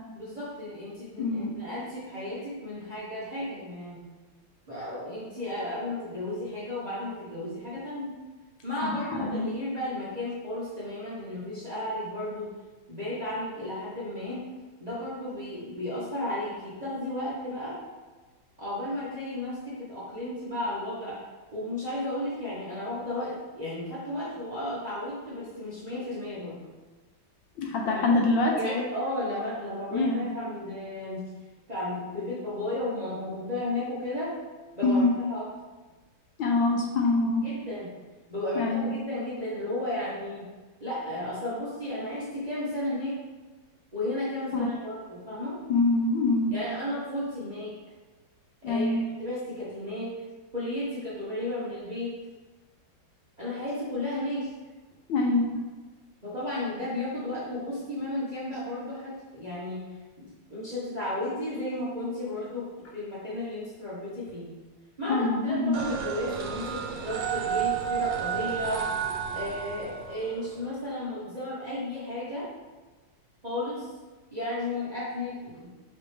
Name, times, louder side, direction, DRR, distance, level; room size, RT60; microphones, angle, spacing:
voice 1, 0.1-4.0 4.7-8.1 8.6-12.5 12.9-14.4 14.8-17.8 18.6-21.2 21.5-26.6 27.8-28.3 28.5-31.2 31.7-34.3 34.8-35.4 37.4-37.9 38.3-40.4 40.8-43.1 43.9-45.6 46.5-47.7 48.6-50.1 50.5-52.1 53.4-54.5 56.2-59.8 60.2-62.6 62.9-64.5 65.0-68.8 69.3-72.5 73.4-73.9 74.3-75.6, left 1 dB, 30° right, -10 dB, 0.9 m, -33 dB
voice 2, 1.2-1.5 8.8-8.9 9.2-9.5 27.6-28.8 29.9-30.2 34.8-35.2 36.4-37.4 38.6-38.9 44.5-44.7 45.7-46.5 48.6-49.1 55.1-55.6 65.1-65.8, left 2 dB, 75° left, 0 dB, 1.3 m, -25 dB
sound 1, 65.7-70.6, right 8 dB, 85° right, 1.4 m, -31 dB
5.0 x 3.3 x 3.2 m, 1.3 s
omnidirectional pair, 2.2 m